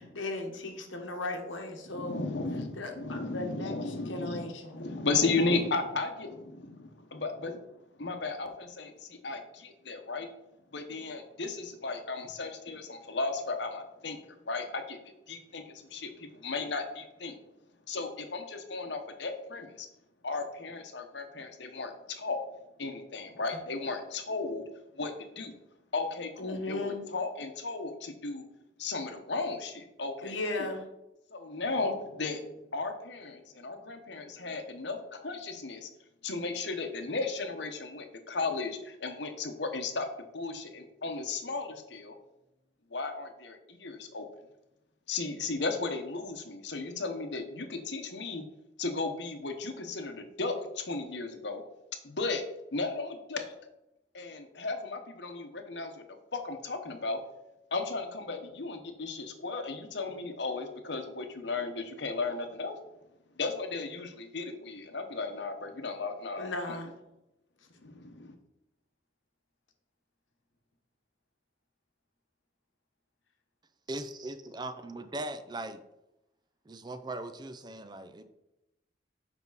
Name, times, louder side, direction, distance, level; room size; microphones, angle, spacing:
voice 1, 0.0-2.3 2.8-4.9 26.4-27.0 30.2-30.8 66.4-66.9, left 2 dB, 90° left, 1.3 m, -36 dB
voice 2, 1.9-6.8 7.1-7.6 8.0-10.3 10.7-15.0 15.3-17.3 17.9-19.9 20.2-22.4 22.8-24.6 24.9-25.6 25.9-28.4 28.8-30.7 31.3-35.9 36.2-40.1 40.3-42.2 42.9-44.3 45.1-48.4 48.8-51.6 52.0-52.4 52.7-53.5 54.1-56.0 56.3-57.2 57.7-62.8 63.3-66.8 67.8-68.4, left 3 dB, 65° left, 1.0 m, -35 dB
voice 3, 73.9-75.8 76.7-78.2, right 2 dB, 20° right, 0.4 m, -39 dB
7.3 x 5.4 x 4.0 m
head